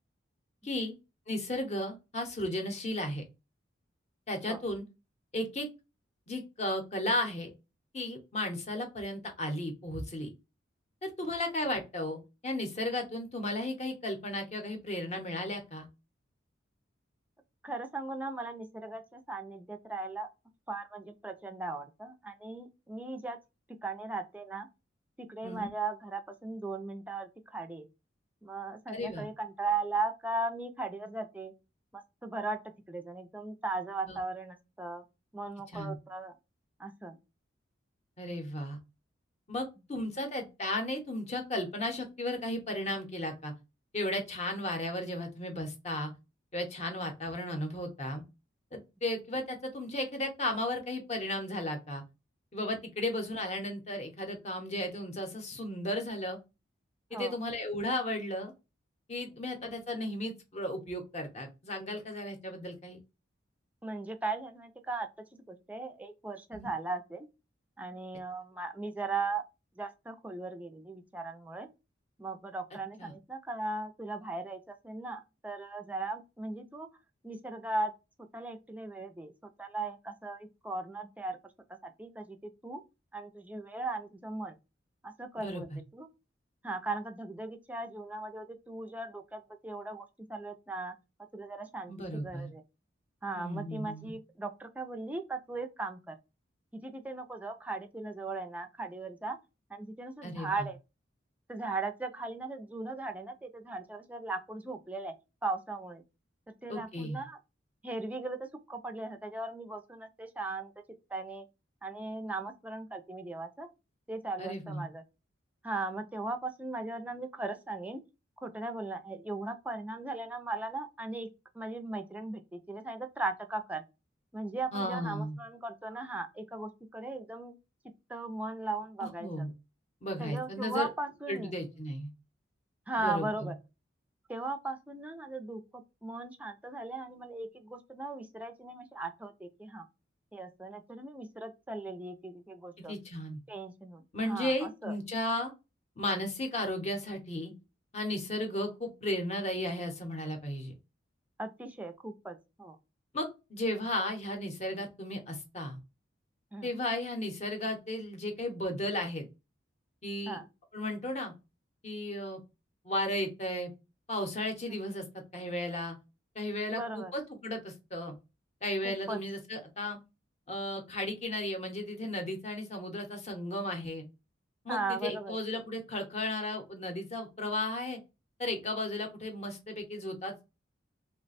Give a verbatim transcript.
की निसर्ग हा सृजनशील आहे. हो. त्याच्यातून एक-एक जी क कला आहे, ती माणसाला पर्यंत आली, पोहोचली. तर तुम्हाला काय वाटतं हो, या निसर्गातून तुम्हालाही काही कल्पना किंवा काही प्रेरणा मिळाल्या का? खरं सांगू ना, मला निसर्गाच्या सान्निध्यात राहायला फार म्हणजे प्रचंड आवडतं आणि मी ज्या ठिकाणी राहते ना, तिकडे हं. माझ्या घरापासून दोन मिनिटावरती खाडी आहे. मग अरे वाह! संध्याकाळी कंटाळा आला का मी खाडीवर जाते. मस्त बरं वाटतं तिकडे जाऊन. एकदम ताजं वाह! वातावरण असतं, मन किती मोकळं छान. होतं, असं. अरे वाह! मग तुमचा त्या त्याने तुमच्या कल्पनाशक्तीवर काही परिणाम केला का? एवढ्या छान वाऱ्यावर जेव्हा तुम्ही बसता किंवा छान वातावरण अनुभवता, तर ते किंवा त्याचा तुमच्या एखाद्या कामावर काही परिणाम झाला का? की बाबा तिकडे बसून आल्यानंतर एखादं काम जे आहे तुमचं असं सुंदर झालं, की हो. ते तुम्हाला एवढं आवडलं, की तुम्ही आता त्याचा नेहमीच अ, उपयोग करता. सांगाल का जरा ह्याच्याबद्दल काही? म्हणजे काय झालं माहिती का, आत्ताचीच गोष्ट आहे. एक वर्ष हं, हं. झालं असेल आणि अ, अच्छा. मा मी जरा जास्त खोलवर गेलेली विचारांमुळे. मग डॉक्टरांनी अच्छा. सांगितलं का तुला बाहेर यायचं असेल ना, तर अ, जरा म्हणजे तू निसर्गात स्वतःला एकटीला वेळ दे. स्वतःला एक असं एक कॉर्नर तयार कर स्वतःसाठी, का जिथे तू आणि तुझी वेळ आणि तुझं मन असं कर बरोबर. बोलले तू. हां, कारण का धगधगीच्या जीवनामध्ये होते तुझ्या डोक्यात बघ एवढ्या गोष्टी चालू आहेत ना, मग तुला जरा शांतीची बरोबर. गरज आहे. हां, हं, मग ती हं, हं. माझी डॉक्टर काय बोलली, का "तू एक काम कर, इथे-तिथे नको जाऊ, खाडी तुला जवळ आहे ना, खाडीवर जा आणि तिथे ना असं अरे झाड वाह! आहे. त्या झाडाच्या खाली ना असं जुनं झाड आहे ना ते, त्या झाडाच्या असं लाकूड झोपलेलं आहे पावसामुळे. तर ते ओके. लाकूड ना हेरवी गेलं तर सुक्क पडलेलं असतं. त्याच्यावर मी बसून असते शांत चित्ताने आणि नामस्मरण करते मी देवाचं. ते चालू अरे असतं वाह! माझं. हां, मग तेव्हापासून माझ्यावर ना मी खरंच सांगेन, खोटं नाही बोलणार, ए एवढा परिणाम झालाय ना मला ना आणि एक माझी मैत्रीण भेटली. तिने सांगितलं त्राटका कर. म्हणजे आपण जेव्हा हां. नामस्मरण करतो ना हां, एका गोष्टीकडे एकदम चित्त, मन लावून हो. बघायचं. त्याच्या बघायचं. नजर तेव्हापासून पलटू द्यायची नाही. हां, बरोबर. बरोबर. तेव्हापासून ना माझं डोकं, मन शांत झालंय आणि मला एक-एक गोष्ट ना विसरायची नाही, मी अशी आठवते, की हां, हे असं. नाहीतर मी विसरत चाललेली एक-एक, एक-एक गोष्ट किती छान! टेन्शन होऊन. हां, म्हणजे असं. तुमच्या मानसिक आरोग्यासाठी हा निसर्ग खूप प्रेरणादायी आहे असं म्हणायला पाहिजे. अतिशय खूपच. हो. मग जेव्हा ह्या निसर्गात तुम्ही असता, हं. तेव्हा ह्या निसर्गातील जे काही बदल आहेत, की हां. आपण म्हणतो ना, की अ, वारं येतंय, पावसाळ्याचे हं. दिवस असतात काही वेळेला, काही वेळेला बरोबर. खूपच उकडत असतं, काही वेळेला खूपच. तुम्ही जसं आता अ, खाडी किनारी आहे म्हणजे तिथे नदीचा आणि समुद्राचा संगम आहे. मग हां, तिथे एका बरोबर. बाजूला कुठे खळखळणारा नदीचा प्रवाह आहे, तर एका बाजूला कुठे मस्तपैकी झोतात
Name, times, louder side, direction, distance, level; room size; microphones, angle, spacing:
voice 1, 0.6-1.0 1.3-3.2 4.3-4.9 5.3-5.7 6.3-7.5 7.9-10.3 11.0-15.9 25.4-25.7 28.9-29.2 34.1-34.2 35.7-35.9 38.2-38.8 39.5-43.5 43.9-46.1 46.5-48.2 48.7-52.0 52.5-56.4 57.1-58.5 59.1-63.0 66.5-66.7 73.0-73.1 85.4-85.8 91.9-92.5 93.3-94.2 100.2-100.7 106.7-107.2 114.4-114.8 124.7-125.4 129.0-129.5 130.0-130.9 131.3-132.1 133.0-133.3 142.9-143.4 144.1-145.5 146.0-147.5 147.9-150.7 153.1-155.8 156.6-159.3 160.0-160.4 160.7-161.3 161.8-162.4 162.8-163.7 164.1-166.0 166.3-168.1 168.6-170.0 170.5-174.0 174.6-178.0 178.4-180.4, left 1 dB, 35° left, 0.8 m, -35 dB
voice 2, 17.6-20.3 20.7-23.4 23.8-24.7 25.2-27.9 28.4-31.5 31.9-32.6 32.9-35.0 35.3-36.4 36.8-37.2 57.1-57.4 63.8-67.3 67.8-69.4 69.8-71.7 72.2-76.9 77.2-77.9 78.3-79.3 79.6-81.4 81.8-82.8 83.1-84.6 85.0-85.7 85.9-86.1 86.6-90.9 91.3-92.6 93.2-96.2 96.7-99.4 99.7-100.8 101.5-105.1 105.4-106.0 106.5-107.4 107.8-110.7 111.1-111.4 111.8-113.7 114.1-115.0 115.6-118.0 118.4-121.3 121.5-123.8 124.3-127.6 128.1-129.5 130.2-131.5 132.9-133.5 134.3-139.9 140.3-142.9 143.5-145.0 151.4-152.8 156.5-156.7 160.3-160.5 166.7-167.1 168.8-169.2 174.7-175.4, right 3 dB, 10° right, 0.4 m, -38 dB
3.2 x 2.1 x 4.0 m
head